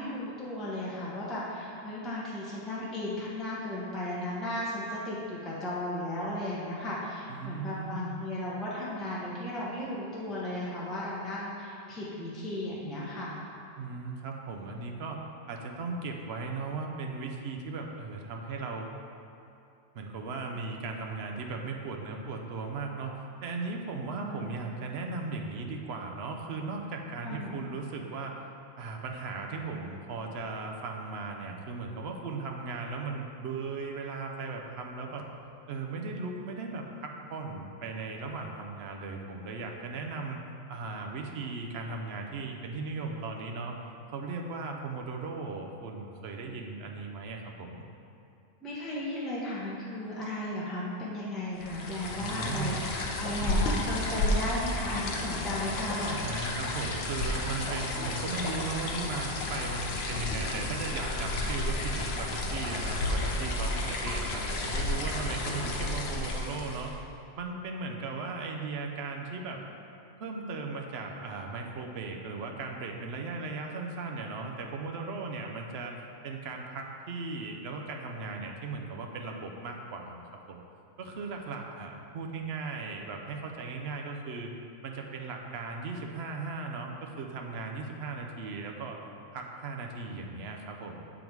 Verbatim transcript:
รู้ตัวเลยอะค่ะว่าแบบ เฮ้ย บางทีฉันนั่งเอนข้างหน้าเกินไปแล้วนะ หน้าฉันจะติดอยู่กับจออยู่แล้ว อะไรอย่างเงี้ยค่ะ อืเหมือนแบบบางทีม เราก็ทำงานโดยที่เราไม่รู้ตัวเลยอะค่ะว่า เรานั่งผิดวิธี อย่างเงี้ยค่ะ อืม ครับผม อันนี้ก็อาจจะต้องเก็บไว้เนาะว่า เป็นวิธีที่แบบ เอ่อ ทำให้เรา เหมือนกับว่า มีการทำงานที่แบบไม่ปวดเนื้อปวดตัวมากเนาะ แต่อันนี้ผมว่า ผมอยากจะแนะนำอย่างงี้ดีกว่าเนาะ คือนอกจากการค่ที่คะ ุณรู้สึกว่า อ่า ปัญหาที่ผมพอจะฟังมาเนี่ย คือเหมือนกับว่า คุณทำงานแล้วมันเบยเวลาไปแบบทำแล้วแบบ เออ ไม่ได้ลุก ไม่ได้แบบพักผ่อนไปในระหว่างทำงานเลย ผมเลยอยากจะแนะนำ อ่า วิธีการทำงานที่เป็นที่นิยมตอนนี้เนาะ เขาเรียกว่า Pomodoro คุณเคยได้ยินอันนี้ไหมอะครับผม? ไม่เคยได้ยินเลยค่ะ มันคืออะไรเหรอคะ? มันเป็นยังไงคะ? แปลว่าอะไร? พอแนะนำเพิ่มเติมได้ไหมคะ? อันนี้สนใจค่ะ ครับผม คือมันเป็น ผมก็ไม่รู้ว่าที่มาที่ไปมันเป็นยังไง แต่ถ้าจะอยากจำชื่อก็คือ Gravity อะครับ Gravity ของ ไม่รู้ว่าทำไมเขาถึงชื่อว่า Pomodoro เนาะ มันเป็นเหมือนกับว่า ไอเดียการที่แบบเพิ่มเติมมาจาก อ่า Micro Break หรือว่าการเบรกเป็นระยะ ๆ สั้น ๆ เนี่ยเนาะ แต่ Pomodoro เนี่ยมันจะเป็นการพักที่ แล้วก็การทำงานเนี่ยที่เหมือนกับว่า เป็นระบบมากกว่าครับผม ก็คือหลัก ๆ อะ พูดง่าย ๆ แบบให้เข้าใจง่าย ๆ ก็คือมันจะเป็นหลักการ ยี่สิบห้าห้า เนาะ ก็คือทำงาน ยี่สิบห้า นาที แล้วก็พัก ห้า นาที อย่างเงี้ยครับผม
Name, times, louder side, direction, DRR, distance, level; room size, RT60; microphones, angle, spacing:
voice 1, 0.0-13.4 24.2-24.5 27.2-27.7 48.6-56.2, left 1 dB, ahead, -8 dB, 0.8 m, -35 dB
voice 2, 7.3-8.2 13.8-18.9 19.9-23.1 23.4-28.4 28.8-35.3 35.7-40.4 40.7-43.8 44.1-47.8 52.1-52.9 56.2-66.9 67.4-69.6 70.2-75.9 76.2-80.6 81.0-84.5 84.8-89.0 89.3-91.0, right 3 dB, 60° right, 2 dB, 0.7 m, -37 dB
sound 1, 51.6-67.0, left 2 dB, 60° left, 0.8 m, -32 dB
7.1 x 3.7 x 4.6 m, 2.6 s
omnidirectional pair, 1.5 m